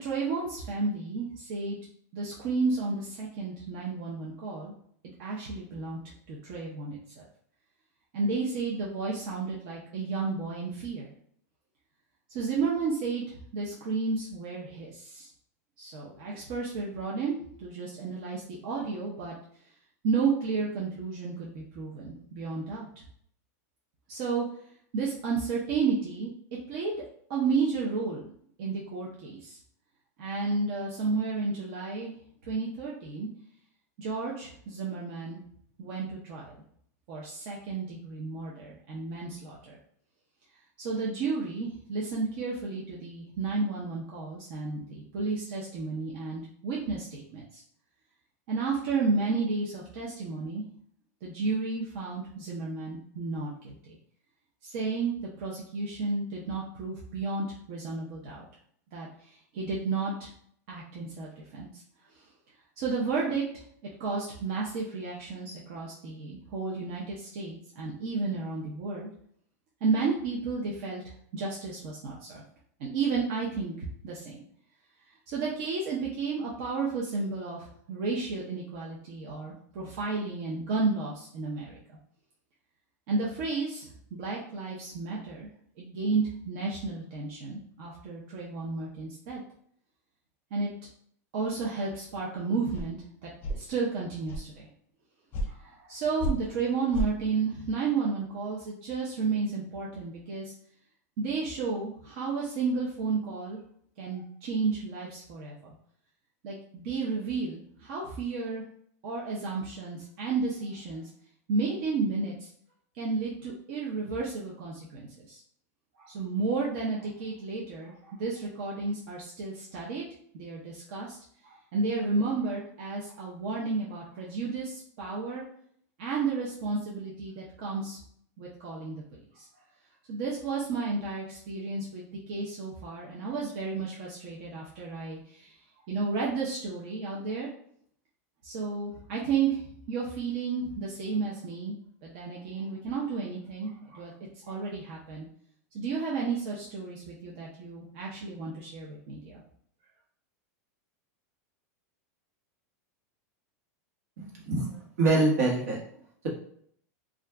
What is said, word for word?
Trayvon's family said the screams on the second nine one one call, it actually belonged to Trayvon itself. And they said the voice sounded like a young boy in fear. So Zimmerman said the screams were his. So experts were brought in to just analyze the audio, but no clear conclusion could be proven beyond doubt. So this uncertainty, it played a major role in the court case. And uh, somewhere in July twenty thirteen, George Zimmerman went to trial for second degree murder and manslaughter. So the jury listened carefully to the nine one one calls and the police testimony and witness statements. And after many days of testimony, the jury found Zimmerman not guilty, saying the prosecution did not prove beyond reasonable doubt that he did not act in self-defense. So the verdict, it caused massive reactions across the whole United States and even around the world. And many people, they felt justice was not served. And even I think the same. So the case, it became a powerful symbol of racial inequality or profiling and gun laws in America. And the phrase Black Lives Matter, it gained national attention after Trayvon Martin's death. And it also helped spark a movement that still continues today. So the Trayvon Martin nine one one calls, it just remains important because they show how a single phone call can change lives forever. Like they reveal how fear or assumptions and decisions made in minutes can lead to irreversible consequences. So more than a decade later, these recordings are still studied, they are discussed, and they are remembered as a warning about prejudice, power, and the responsibility that comes with calling the police. So this was my entire experience with the case so far, and I was very much frustrated after I, you know, read the story out there. So I think you're feeling the same as me, but then again, we cannot do anything. It's already happened. So do you have any such stories with you that you actually want to share with me, dear? Well, well, well. So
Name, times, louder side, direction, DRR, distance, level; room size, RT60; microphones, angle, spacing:
voice 1, 0.0-1.8 2.1-4.7 5.2-6.0 6.3-7.2 8.1-11.1 12.3-13.2 13.5-15.3 15.8-19.3 20.0-22.9 24.1-24.4 24.9-26.3 26.7-26.9 27.3-28.2 28.6-29.6 30.2-32.1 32.4-33.3 34.0-35.4 35.8-36.5 37.1-39.8 40.8-47.6 48.5-50.6 51.2-53.8 54.6-58.5 58.9-59.1 59.5-60.3 60.7-61.7 62.8-63.4 64.0-69.1 69.8-71.0 71.3-72.4 72.8-74.4 75.3-82.0 83.1-85.5 85.8-89.4 90.5-90.7 91.3-94.7 95.4-100.5 101.2-103.6 104.0-105.7 106.4-108.6 109.0-111.1 111.5-112.5 112.9-115.4 116.0-120.0 120.3-121.2 121.4-125.5 126.0-128.0 128.4-129.5 130.1-135.5 135.9-137.5 138.4-141.8 142.0-144.1 144.4-145.3 145.7-149.4, right 4 dB, 50° right, -4 dB, 0.7 m, -32 dB
sound 1, 92.7-92.8 93.4-93.6 94.3-94.5 95.3-95.5 96.2-96.3 96.9-97.1, equal, 20° left, 0.6 m, -30 dB
voice 2, 154.2-154.7 155.0-155.8, right 2 dB, 75° right, -3 dB, 1.4 m, -25 dB
2.6 x 2.4 x 3.4 m, 0.63 s
supercardioid pair, 160°, 9 cm